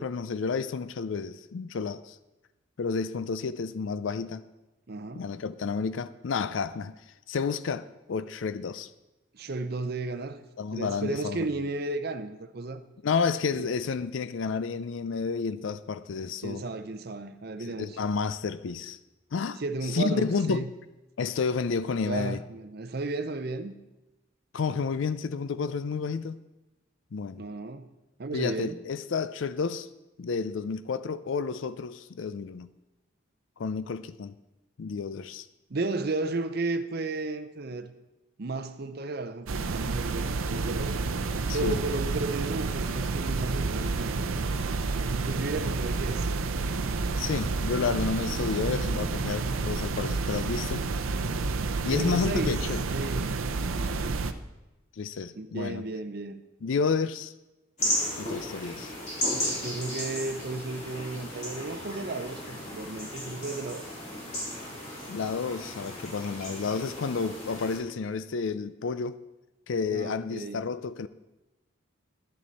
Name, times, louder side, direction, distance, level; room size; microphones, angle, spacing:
voice 1, 0.0-2.2 2.8-4.4 5.1-6.9 7.3-8.9 10.6-11.5 13.0-16.6 17.6-19.0 19.3-19.6 19.9-20.7 21.2-22.4 24.5-26.4 27.1-27.4 28.3-29.9 30.2-32.7 33.6-34.3 34.8-35.5 41.5-41.8 47.2-50.8 51.8-52.8 53.9-54.0 55.0-55.8 56.6-57.3 58.2-58.9 65.1-69.2 69.7-71.1, left 5 dB, 70° left, 0.4 m, -30 dB
voice 2, 4.9-5.2 9.3-10.4 10.7-12.8 13.5-13.7 16.4-18.0 19.6-20.7 22.0-23.7 27.4-27.9 28.2-28.7 35.7-37.9 38.4-40.9 41.5-44.4 45.2-46.4 47.0-47.3 51.9-52.6 52.9-53.3 53.7-54.2 55.4-56.4 59.3-63.8 69.9-70.7, right 3 dB, 50° right, 0.6 m, -34 dB
sound 1, 39.5-54.3, right 3 dB, 85° right, 0.6 m, -30 dB
sound 2, 57.8-67.8, left 1 dB, 35° left, 3.9 m, -35 dB
10.5 x 10.5 x 4.1 m
head